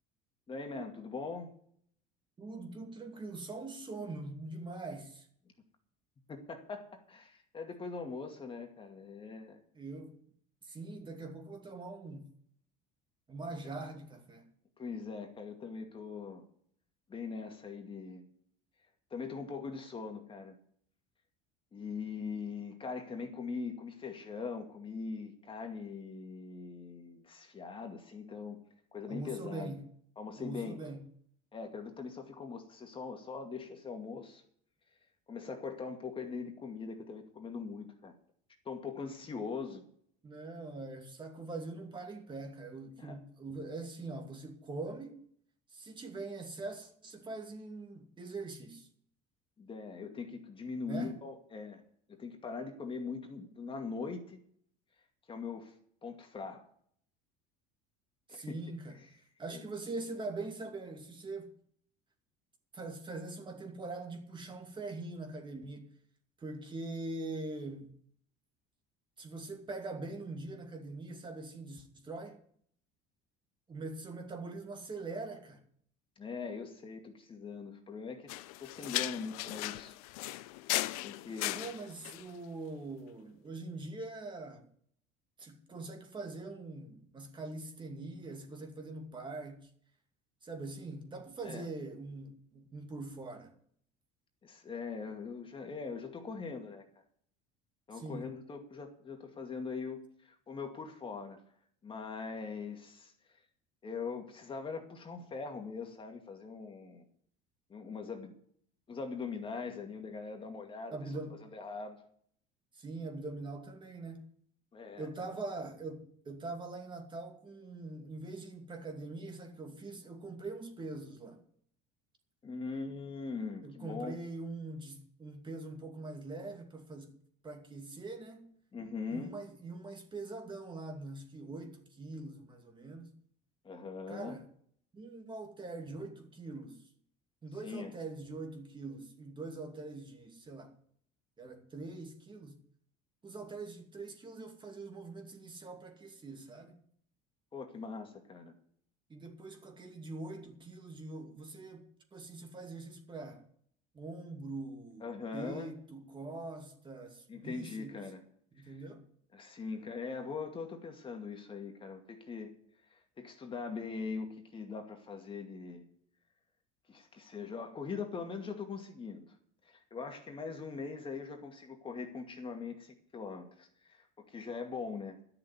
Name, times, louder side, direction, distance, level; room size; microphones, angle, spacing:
voice 1, 0.5-1.5 6.3-9.6 14.8-16.4 17.1-18.2 19.1-20.6 21.7-28.6 28.9-29.8 30.2-30.8 31.5-34.4 35.3-38.1 38.7-39.8 43.0-43.2 49.6-51.8 52.1-54.4 55.3-55.7 56.0-56.6 58.3-58.6 59.5-59.6 76.2-78.3 78.6-79.9 81.0-81.7 91.4-91.7 94.4-96.8 97.9-101.4 101.8-103.1 103.8-107.0 107.7-108.3 108.9-111.0 111.5-112.0 114.7-115.1 122.4-124.2 128.7-129.4 133.6-134.4 137.6-137.9 147.5-148.5 155.0-155.7 157.3-158.2 158.6-158.7 159.3-162.5 162.9-165.8 166.9-169.3 169.7-175.2, left 4 dB, 30° left, 2.3 m, -41 dB
voice 2, 2.4-5.3 9.7-10.2 10.6-12.3 13.3-14.5 29.1-29.8 30.4-31.1 40.2-45.2 45.7-48.9 50.9-51.1 58.3-59.0 59.4-61.5 62.7-65.9 66.4-67.9 69.2-72.4 73.7-75.6 81.4-84.7 85.4-89.7 90.4-93.5 97.9-98.4 110.9-111.4 112.7-114.3 115.0-121.4 123.6-127.1 127.4-128.6 129.1-133.1 134.1-134.5 134.9-136.9 137.4-140.8 141.4-142.6 143.2-146.7 149.1-151.8 152.1-153.5 153.9-155.1 155.3-158.0 158.5-159.1, right 3 dB, 25° right, 2.5 m, -43 dB
sound 1, 78.3-82.3, left 18 dB, 85° left, 0.6 m, -37 dB
11.5 x 7.0 x 9.6 m
supercardioid pair, 105°, 18 cm